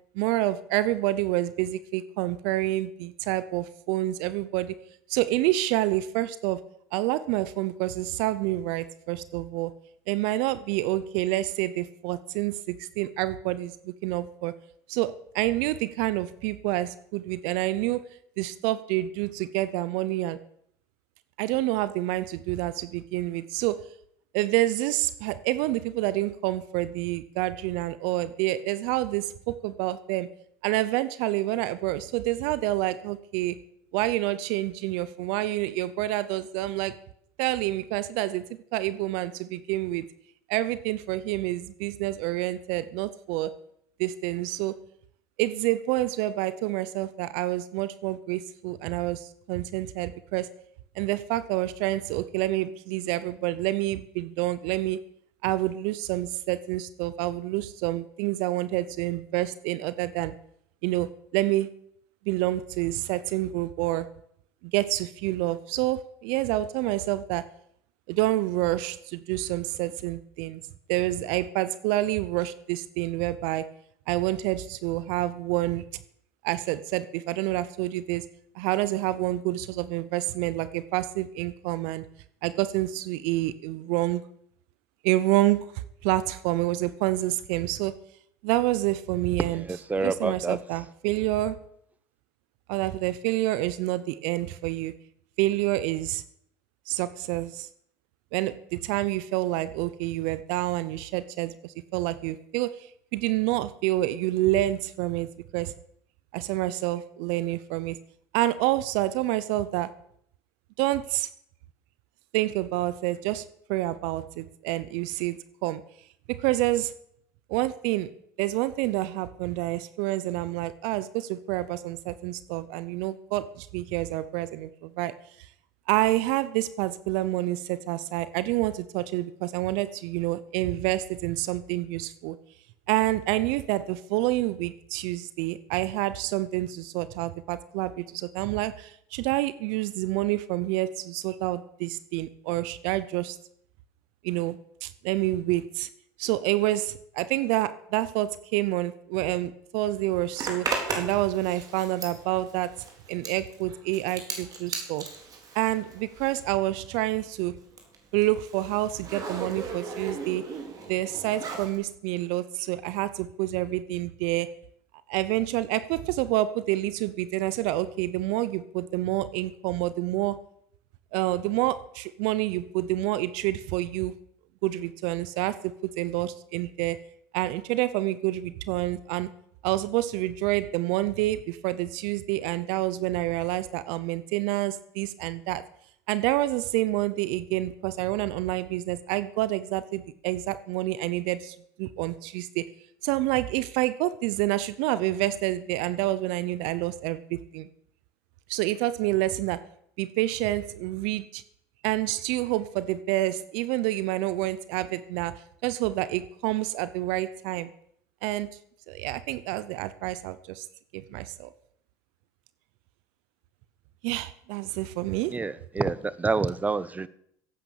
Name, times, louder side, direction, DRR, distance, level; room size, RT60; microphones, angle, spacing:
voice 1, 0.1-4.8 5.1-6.6 6.9-9.7 10.1-14.5 14.9-18.1 18.4-20.4 21.4-23.8 24.3-30.3 30.6-33.6 33.9-37.0 37.4-38.4 38.7-40.1 40.5-43.5 44.0-44.8 45.4-50.5 50.9-55.0 55.4-60.3 60.8-61.7 62.2-64.1 64.6-67.5 68.1-70.6 70.9-73.7 74.1-75.9 76.4-78.3 78.5-82.1 82.4-84.2 85.0-87.9 88.4-89.6 89.9-91.6 92.7-94.9 95.4-96.2 96.9-97.7 98.3-105.7 106.3-108.0 108.3-109.9 110.8-111.3 112.3-115.8 116.3-116.9 117.5-118.1 118.4-125.5 125.9-132.4 132.9-143.4 144.2-145.9 146.2-150.7 150.9-152.7 153.1-155.1 155.5-157.6 158.1-160.4 160.9-164.5 165.1-170.4 171.1-174.1 174.6-177.0 177.3-179.3 179.6-185.6 186.1-192.6 193.0-197.7 198.5-199.6 200.0-201.4 201.8-207.7 208.2-208.6 208.9-210.7 210.9-211.5 214.0-215.3, right 16 dB, 75° right, 16 dB, 0.7 m, -28 dB
voice 2, 89.4-90.6 215.3-217.1, right 4 dB, 20° right, 18 dB, 1.0 m, -28 dB
Zipper (clothing), 150.4-156.5 156.8-161.8, right 4 dB, 45° right, 4.0 m, -36 dB
16.0 x 8.9 x 7.2 m, 0.69 s
supercardioid pair, 90°, 9 cm